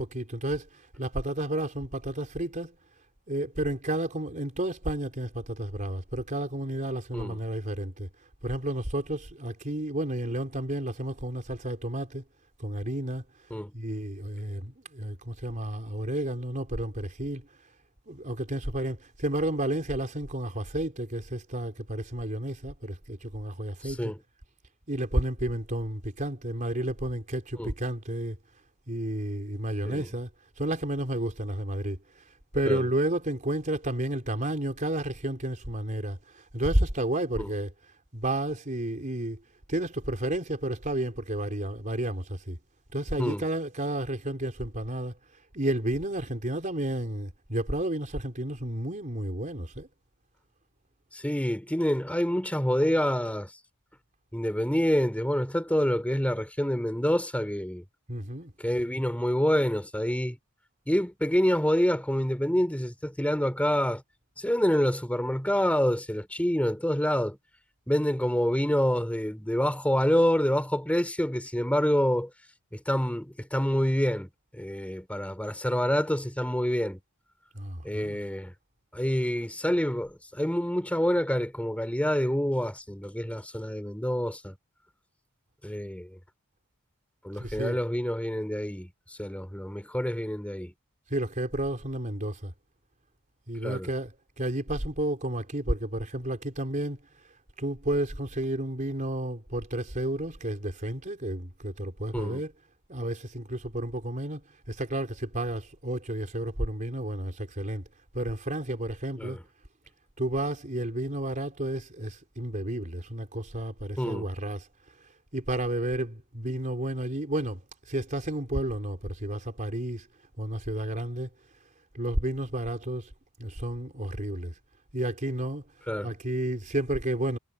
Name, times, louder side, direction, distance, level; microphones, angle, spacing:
voice 1, 0.0-2.8 3.3-8.1 8.4-12.2 12.6-13.2 13.7-17.5 18.1-24.1 24.9-28.4 28.9-30.3 30.6-32.2 32.5-37.7 38.1-39.4 39.7-42.6 42.9-45.2 45.5-49.9 58.1-58.5 77.5-78.2 87.3-87.8 91.1-92.5 93.5-97.0 97.6-102.5 102.9-107.9 108.1-109.4 110.2-114.7 115.3-120.1 120.4-121.3 121.9-123.1 123.4-124.5 124.9-125.6 126.0-127.4, right 1 dB, 35° right, 4.1 m, -31 dB
voice 2, 23.8-24.2 27.6-27.7 29.8-30.1 32.7-32.8 37.4-37.5 43.2-43.4 51.1-53.5 54.3-57.8 58.6-60.4 60.9-64.0 64.4-67.4 67.9-72.3 72.7-77.0 77.8-78.5 78.9-84.5 85.6-86.2 87.2-90.7 93.6-93.9 102.1-102.4 109.2-109.4 114.0-114.3 125.9-126.1, equal, 5° left, 4.2 m, -27 dB
head